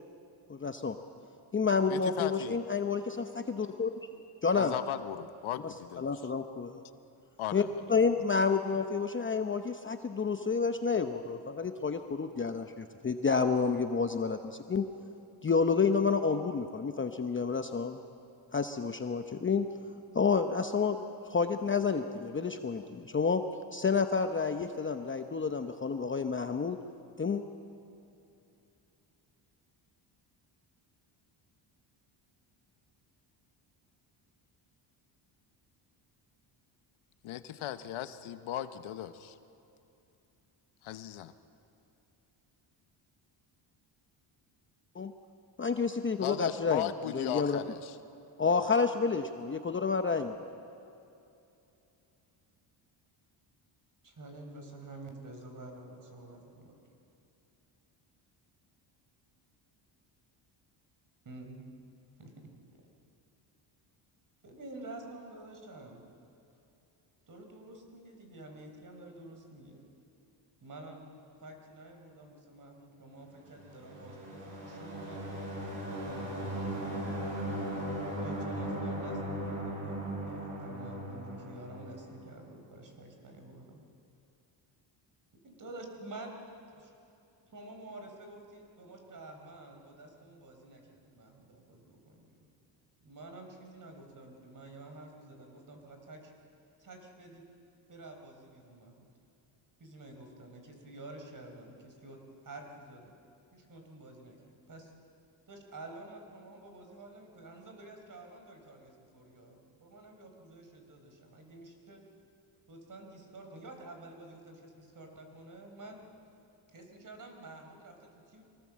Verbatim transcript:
رسام این ممنوع باشه این عین مالک اصلا فک دکتر جانم از اول برو باگ بودید الان سلام خوبه آره این محمود مافیا باشه عین مالک فک درستایی براش نیورد فقط یه تارگت خروج گردنش گرفت پی دعوا میگه بازی بلد نیست این دیالوگا اینا منو آمبول میکنه میفهمی چی میگم رسام هستی باشه ما که این آقا اصلا تارگت نزنید دیگه ولش کنید دیگه شما سه نفر رای یک دادن رای دو دادن به خانم آقای محمود این مهدی فتحی هستی باگی داداش عزیزم من که بسید یک و دو داشت رای بودی آخرش آخرش ولش کن یک و دو رو من رای میدم چالش واسه حمید رضا بعد از صحبت ببین رسم داداشم داره درست میگه دیگه مهدی هم داره درست میگه منم فکت نیاوردم واسه محمود شما فکر کردید دارم من شما معارفه گفتید به ما شهروند با دستمون بازی نکردیم محمود از بازی بکنیم منم چیزی نگفتم که من یه من حرفی زدم گفتم فقط تک تک بدید بره بازی بیرون محمود چیزی من گفتم نه کسی یار شهروند کسی حرفی زدم هیچ کنتون بازی نکرد پس داشت الان هم شما با بازی حال نمی‌کنید هنوزم داری از شهروند داری تارگت می‌خوری با منم یاکوزای شده داشتم اگه میشه لطفاً دیسکارد کن یاد اول بازی گفتم کسی دیسکارد نکنه من حس می‌کردم محمود رفته تو تیم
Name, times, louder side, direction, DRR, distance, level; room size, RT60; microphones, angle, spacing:
voice 1, 0.5-1.0 1.5-4.0 4.4-4.7 6.0-6.8 7.5-7.6 7.9-14.9 15.4-18.0 18.5-19.7 20.1-23.4 23.7-26.8 27.2-27.4 44.9-45.1 45.6-46.9 47.1-47.6 48.4-50.4, left 5 dB, 25° left, 7 dB, 0.8 m, -29 dB
voice 2, 1.9-2.6 4.5-6.0 7.4-7.7 37.2-39.4 40.8-41.3 46.2-48.0, left 12 dB, 75° left, 11 dB, 1.1 m, -37 dB
voice 3, 54.0-56.7 61.2-61.7 62.2-62.5 64.4-66.0 67.3-69.9 70.6-71.1 71.4-75.3 75.9-77.3 78.2-83.8 85.4-86.4 86.7-87.0 87.5-92.4 93.0-96.3 96.8-97.4 97.9-99.1 99.8-103.2 103.5-104.9 105.5-112.0 112.7-116.1 116.7-118.4, right 2 dB, 40° right, 3 dB, 4.5 m, -49 dB
sound 1, 73.6-82.3, right 1 dB, 90° right, 7.7 m, -38 dB
24.0 x 18.5 x 7.5 m, 2.7 s
cardioid pair, 100°, 49 cm